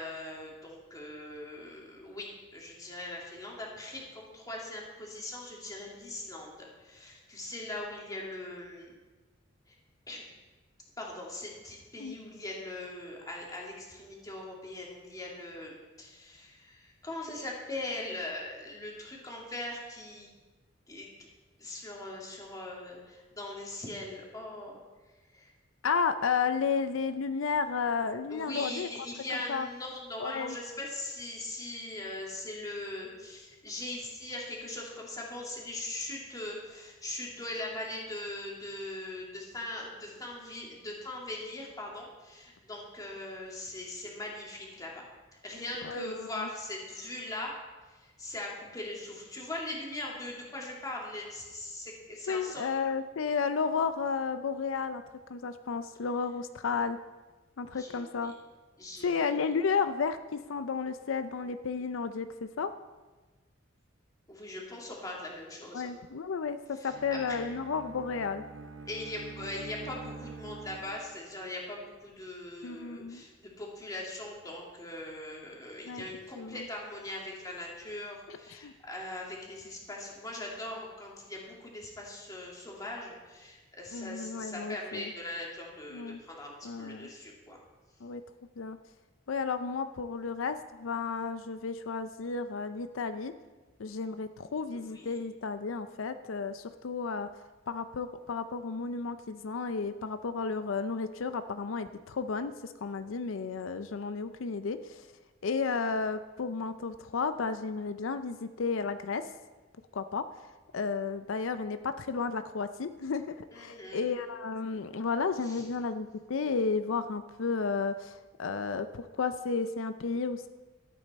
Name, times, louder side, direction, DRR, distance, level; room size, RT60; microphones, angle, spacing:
voice 1, 0.0-2.3 2.5-8.9 9.7-9.8 10.1-10.3 11.0-20.3 20.9-21.3 21.6-24.8 25.3-25.5 28.3-45.0 45.4-47.5 47.9-52.7 57.7-58.3 58.8-59.1 59.4-59.5 64.3-65.9 66.8-66.9 67.3-67.4 68.9-87.6 94.7-95.2 113.5-114.1 115.4-115.7, left 2 dB, 20° left, -2 dB, 2.3 m, -41 dB
voice 2, 25.8-28.9 29.5-29.7 30.2-30.6 45.8-46.5 52.3-55.0 55.3-57.0 57.6-58.3 59.0-62.3 62.6-62.7 65.7-68.4 72.6-73.2 75.8-76.0 76.4-76.7 78.3-78.7 83.9-85.1 85.9-86.2 86.6-87.1 88.0-88.2 88.6-88.8 89.3-93.3 93.8-97.3 97.7-105.1 105.4-109.2 109.9-110.2 110.7-120.5, left 5 dB, 90° left, 10 dB, 0.5 m, -32 dB
Bowed string instrument, 66.9-71.3, right 3 dB, 70° right, 0.7 m, -46 dB
13.5 x 8.5 x 4.2 m, 1.2 s
head